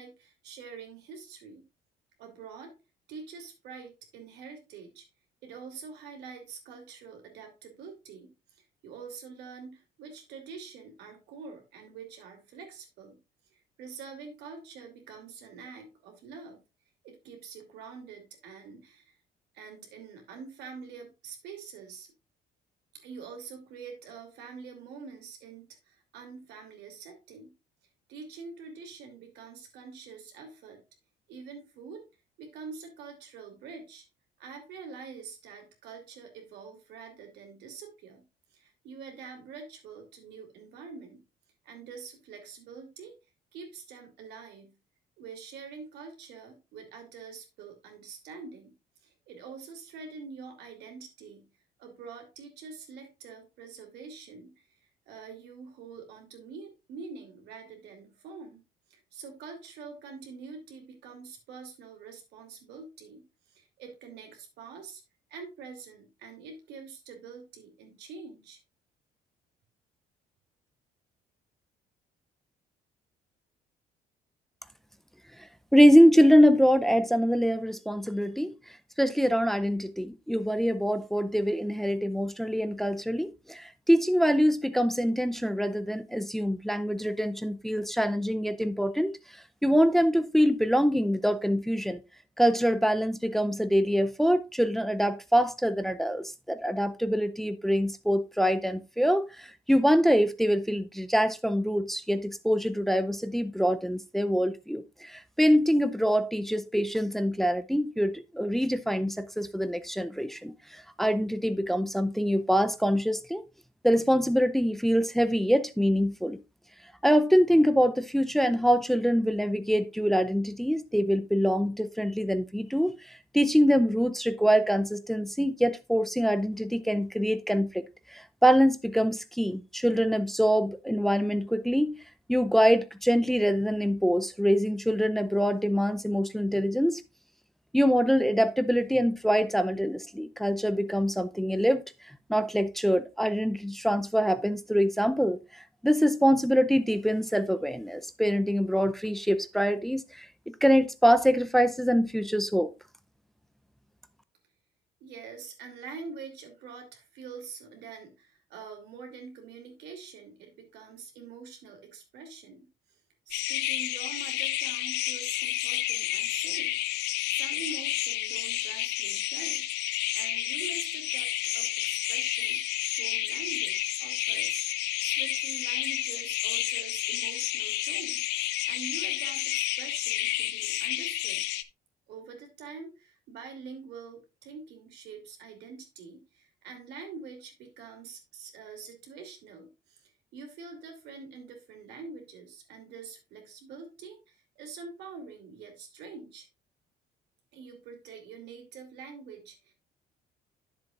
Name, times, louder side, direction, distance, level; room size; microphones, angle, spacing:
voice 1, 0.0-1.6 2.2-2.8 3.1-5.0 5.4-13.2 13.5-16.6 17.0-19.1 19.5-22.1 22.9-27.5 28.1-30.8 31.3-32.0 32.4-34.0 34.4-38.2 38.5-41.2 41.6-43.2 43.5-44.8 45.2-48.7 49.0-51.5 51.8-54.7 55.1-58.6 58.9-65.0 65.3-68.6 155.0-163.0 163.3-166.8 167.3-169.6 170.1-172.6 173.0-178.2 178.7-181.4 182.1-196.5 197.5-199.7, right 5 dB, 80° right, 2.8 m, -45 dB
voice 2, 75.7-78.5 79.0-89.1 89.6-92.0 92.4-110.5 111.0-113.4 113.8-116.4 117.0-122.9 123.3-127.8 128.1-132.0 132.3-137.0 137.7-141.8 142.3-145.4 145.8-152.7, equal, ahead, 0.5 m, -24 dB
metasynth bugnite, 163.3-181.6, left 14 dB, 85° left, 0.6 m, -30 dB
10.5 x 7.2 x 2.4 m
cardioid pair, 110°, 17 cm